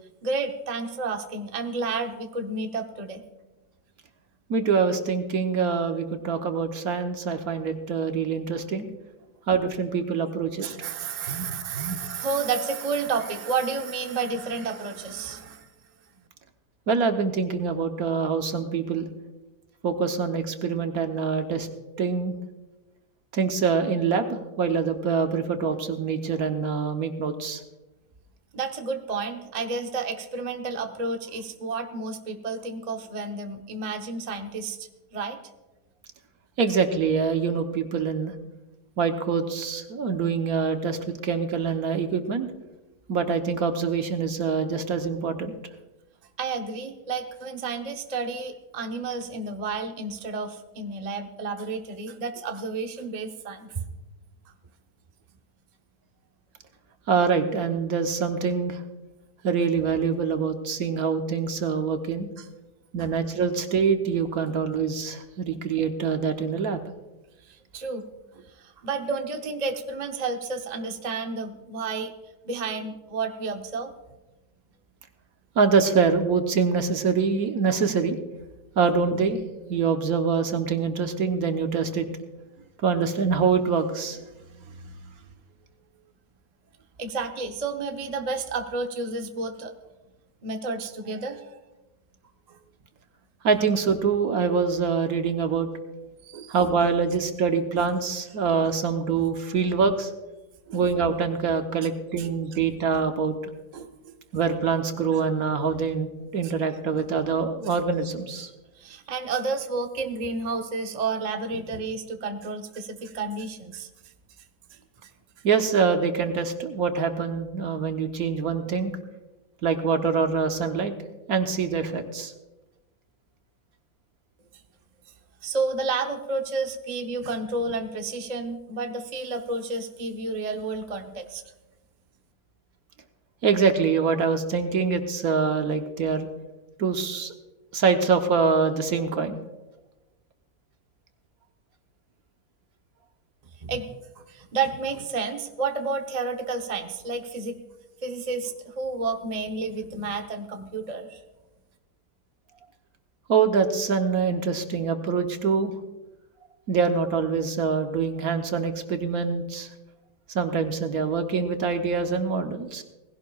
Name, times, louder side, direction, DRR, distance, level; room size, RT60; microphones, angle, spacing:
voice 1, 0.2-3.2 10.6-15.7 28.5-35.4 46.4-53.9 62.4-62.5 63.0-63.1 67.5-68.0 68.3-72.1 72.4-73.9 87.0-89.7 90.4-91.6 96.2-96.6 100.7-100.8 102.2-102.3 103.7-104.4 108.8-113.9 125.4-131.4 143.6-143.9 144.3-147.6 148.0-151.2, right 4 dB, 30° right, 5 dB, 0.8 m, -31 dB
voice 2, 4.5-8.9 9.5-10.7 11.3-11.5 11.7-12.0 16.9-19.1 19.8-21.7 22.0-22.3 23.3-27.6 36.6-38.3 39.0-42.5 43.1-45.6 57.1-58.8 59.4-62.3 62.9-66.8 75.6-78.2 78.8-79.4 79.7-82.1 82.8-84.2 84.7-84.8 93.4-95.7 96.5-100.1 100.7-103.4 104.3-106.1 106.3-108.5 115.4-118.9 119.6-120.9 121.3-122.3 133.4-136.3 136.8-137.3 137.7-139.4 153.3-155.7 156.7-159.7 160.3-162.8, right 5 dB, 65° right, 6 dB, 1.4 m, -25 dB
19.0 x 16.0 x 2.3 m, 1.1 s
omnidirectional pair, 1.7 m